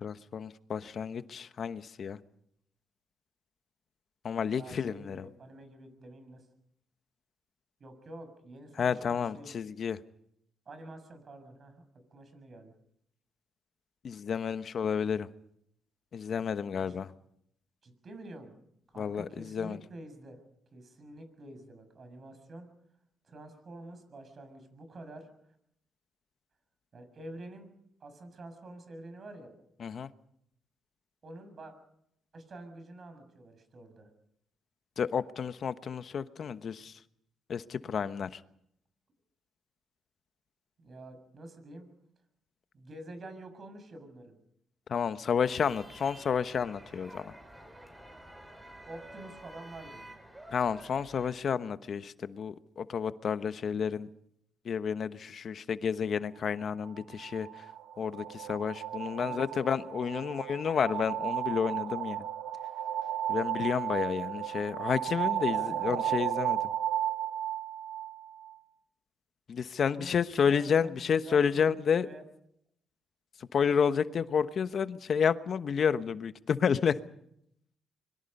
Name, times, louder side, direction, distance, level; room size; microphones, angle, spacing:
voice 1, 0.0-2.2 4.2-5.3 8.8-10.0 14.0-15.3 16.1-17.1 19.0-19.8 29.8-30.1 35.0-37.0 37.5-38.4 44.9-47.3 50.5-54.1 54.6-57.7 58.0-62.3 63.3-66.6 69.5-72.1 73.4-77.0, left 7 dB, 55° left, 1.1 m, -30 dB
voice 2, 4.5-6.5 7.8-9.7 10.7-11.9 12.1-12.7 16.8-17.0 17.8-18.6 18.9-20.4 20.7-22.7 23.2-25.3 26.9-27.7 28.0-29.5 31.2-31.7 32.3-34.1 40.8-41.9 42.7-44.4 48.9-50.3 59.2-59.6 60.1-60.3 65.5-66.2 69.8-72.2, right 2 dB, 45° right, 6.8 m, -48 dB
sound 1, 45.4-51.3, right 1 dB, 15° right, 6.0 m, -50 dB
sound 2, 56.8-68.5, right 11 dB, 85° right, 1.4 m, -34 dB
25.5 x 22.5 x 5.5 m
cardioid pair, 90°, 0 cm